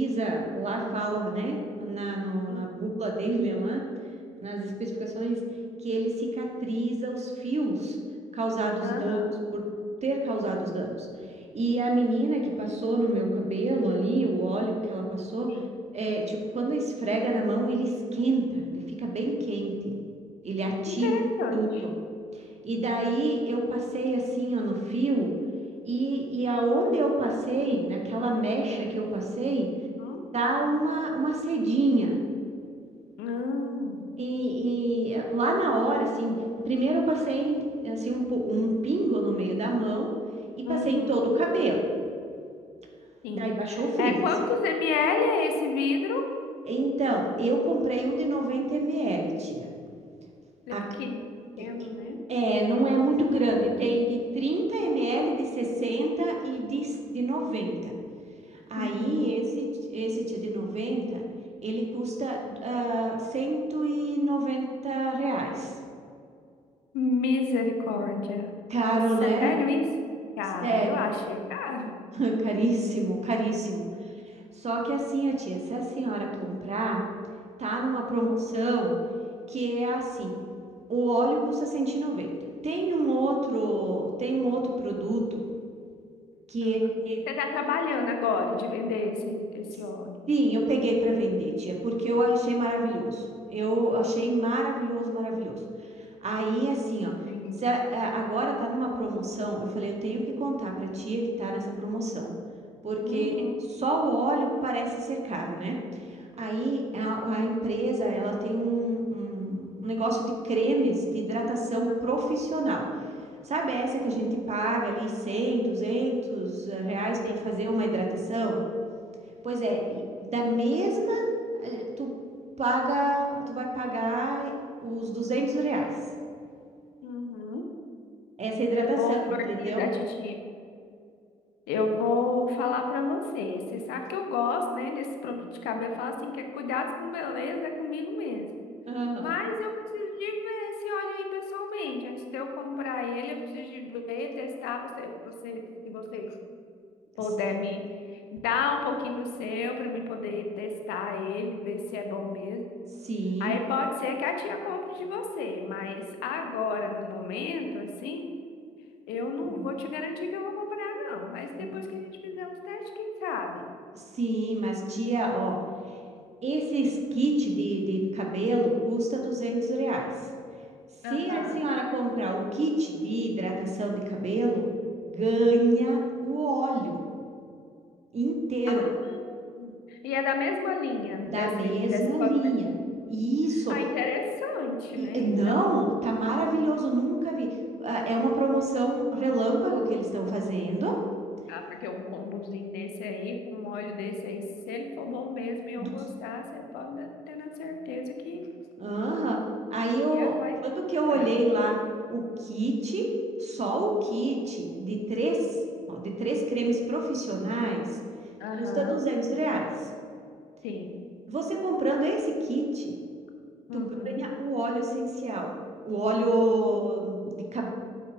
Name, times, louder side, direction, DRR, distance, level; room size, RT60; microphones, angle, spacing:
voice 1, 0.0-3.8 4.4-5.4 5.8-8.0 8.3-9.2 9.5-9.6 10.0-11.1 11.5-15.5 15.9-19.9 20.4-21.2 21.5-21.9 22.6-25.3 25.8-29.7 30.3-32.2 34.2-36.3 36.7-40.1 40.6-41.8 43.3-44.2 46.7-49.7 50.7-50.8 51.6-51.9 52.3-57.9 58.7-61.2 61.6-65.7 68.7-69.6 70.6-71.0 72.1-73.9 74.6-77.0 77.6-78.9 79.5-80.4 80.9-82.3 82.6-85.4 86.5-87.2 90.3-95.6 96.2-97.1 97.6-102.3 102.8-103.3 103.7-105.8 106.4-112.9 113.5-118.6 119.4-120.0 120.3-121.3 121.6-122.1 122.6-124.5 124.8-125.9 128.4-129.2 129.4-129.9 138.9-139.3 153.0-153.5 159.4-159.7 161.6-161.7 163.9-165.6 166.4-170.1 171.1-174.7 175.1-177.0 178.1-178.8 181.3-182.7 183.1-183.8 185.0-191.0 195.8-195.9 198.8-199.4 199.7-200.4 200.7-201.8 202.1-203.1 203.4-205.5 205.9-207.9 208.5-209.7 211.3-212.9 213.7-215.5 215.8-217.7, right 2 dB, 40° right, 1 dB, 2.0 m, -27 dB
voice 2, 8.8-9.3 15.5-15.7 20.9-21.8 30.0-30.2 33.2-34.1 40.7-41.3 43.2-46.3 50.7-51.2 51.6-52.2 58.8-59.3 66.9-68.5 69.2-69.9 70.4-71.9 78.1-78.4 86.6-86.9 87.3-90.2 97.3-97.6 103.0-103.6 111.9-112.0 117.2-117.3 119.7-119.9 127.0-127.6 129.0-130.3 131.7-138.5 139.2-146.4 147.2-147.8 148.1-152.6 153.4-158.3 159.1-163.6 171.0-171.6 178.7-179.2 179.6-182.5 183.7-185.7 191.5-198.5 200.1-200.6 200.9-201.3 208.4-209.0 210.6-211.0 213.7-214.3 216.6-216.7, left 4 dB, 70° left, 5 dB, 1.0 m, -31 dB
8.6 x 8.5 x 5.1 m, 2.3 s
figure-of-eight pair, 40°, 17 cm